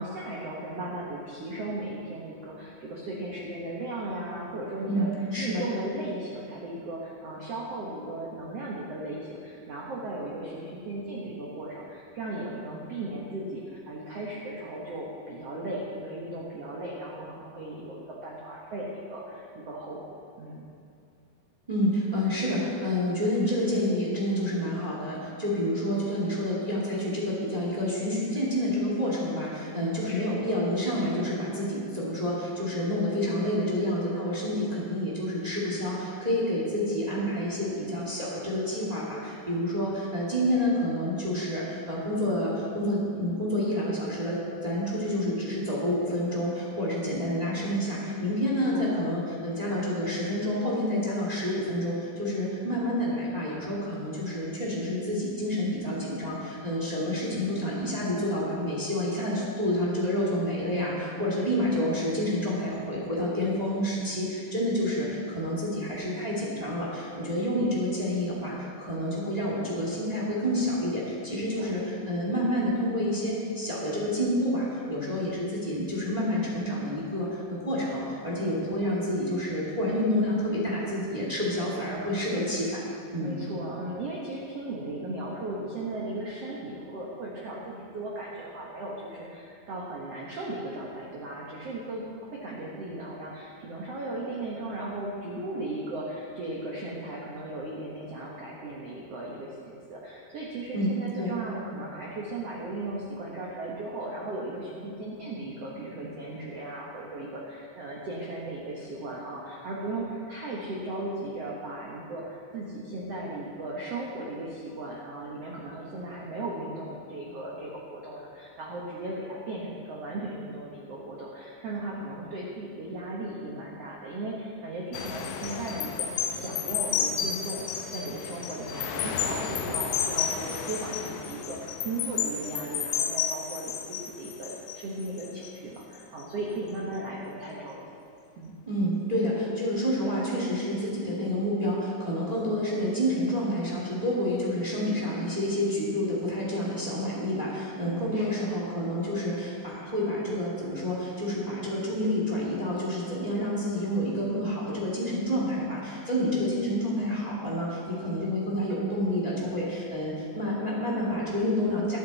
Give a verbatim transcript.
下一个会慢慢地提升每一天的一个这个碎片时间的量呀，或者说你的嗯，是的。运动的类型，它的一个，呃，消耗的一个能量的一个类型，然后再有一个循序渐进的一个过程。这样也能避免自己，啊，一开始的时候就比较累，因为运动比较累，然后可能会有一个半途而废的一个一个后果，嗯。嗯，呃，是的。呃，我觉得你这个建议真的就是蛮好的。就比如说就像你说的，要采取这个比较一个循序渐进的这个过程吧。呃，就是没有必要一上来就是把自己怎么说，就是弄得非常累的这个样子，那我身体肯定也就是吃不消。可以给自己安排一些比较小的这个计划吧。比如说，呃，今天呢，可能就是，呃，工作工作嗯，工作一两个小时了，咱出去就是只是走个五分钟，或者是简单地拉伸一下。明天呢，再可能，呃，加到这个十分钟，后天再加到十五分钟，就是慢慢地来吧。有时候可能就是确实是自己精神比较紧张，嗯，什么事情都想一下子做到完美，希望一下子肚子上这个肉就没了呀，或者是立马就是精神状态回回到巅峰时期，真的就是可能自己还是太紧张了。我觉得用你这个建议的话，可能就会让我这个心态会更小一点。其实就是，呃，慢慢地通过一些小的这个进步吧，有时候也是自己就是慢慢成长的一个，呃，过程，而且也不会让自己就是突然运动量特别大，自己也吃不消，反而会适得其反，嗯。没错，嗯，因为其实听你的一个描述，你现在的一个身体或或者至少自己自我感觉的话，没有就是到很难受的一个状态，对吧？只是一个会感觉自己好像体重稍微有一点点重，然后局部的一个这个身材可能有一点点想要改变的一个一个心思。所以其实现嗯，在最重要对。的可能还是先把这个运动习惯抓出来之后，然后有一个循序渐进的一个，比如说减脂呀，或者说一个，呃，健身的一个习惯啊。而不用太去着急着把一个自己现在的一个生活的一个习惯，啊，里面可能现在还没有运动这个这个活动呢，然后直接给它变成一个完全运动的一个活动。这样的话可能对自己的压力也蛮大的，因为感觉听起来你现在的一个想要有运动在你的生活里，同时还要要推广自己的一个工作的一个压力，然后再包括你自己的一个身心的一个情绪嘛，啊，所以可以慢慢来，不太着急，嗯。嗯，对的。就是说实话，确实是自己的那个目标，可能更多的是在精神状态上，是多过于就是生理上一些一些局部的不太这样的小满意吧。嗯，更多的时候可能就是把会把这个怎么说，就是把这个注意力转移到就是怎么样让自己拥有一个更好的这个精神状态吧。等你这个精神状态好了呢，你可能就会更加有动力地就会，呃，慢慢慢慢把这个运动量加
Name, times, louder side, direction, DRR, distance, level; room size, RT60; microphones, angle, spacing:
voice 1, 0.0-5.1 5.4-20.6 29.7-30.5 48.4-49.0 60.7-61.2 71.3-71.8 78.4-78.9 83.2-137.8 138.4-138.6 147.8-148.5, right 2 dB, 80° right, -3 dB, 1.4 m, -36 dB
voice 2, 4.9-5.6 21.7-82.9 83.1-83.3 100.7-101.3 138.6-162.0, equal, 25° right, -5 dB, 0.9 m, -29 dB
Wind Chimes and Waves, 124.9-135.5 135.9-136.2, left 8 dB, 90° left, 3.3 m, -32 dB
20.5 x 9.0 x 4.1 m, 2.6 s
omnidirectional pair, 5.1 m